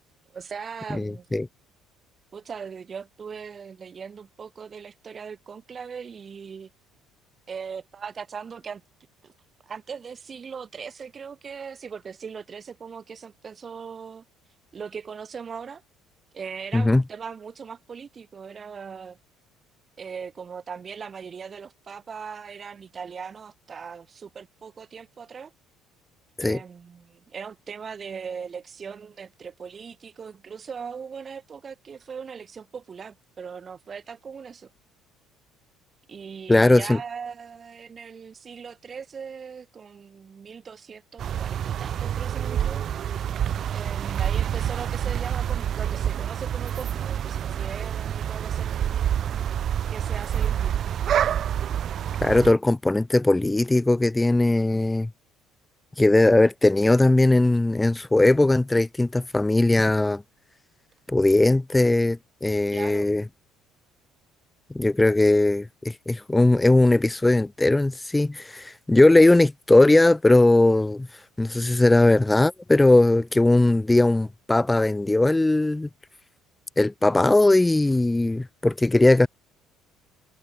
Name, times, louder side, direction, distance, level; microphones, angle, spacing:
voice 1, 0.3-1.4 2.3-6.7 7.5-8.8 9.2-9.3 9.6-14.2 14.7-15.8 16.3-19.2 20.0-25.5 26.4-34.7 36.1-43.0 43.7-49.6 49.9-50.8 62.7-63.1, right 6 dB, 35° right, 3.9 m, -39 dB
voice 2, 0.9-1.5 16.7-17.0 26.4-26.6 36.5-37.0 52.2-55.1 56.0-60.2 61.1-63.2 64.7-71.1 71.4-75.9 76.8-79.3, left 2 dB, 10° left, 0.6 m, -19 dB
sound 1, 41.2-52.5, right 9 dB, 50° right, 0.9 m, -27 dB
supercardioid pair, 100°, 0 cm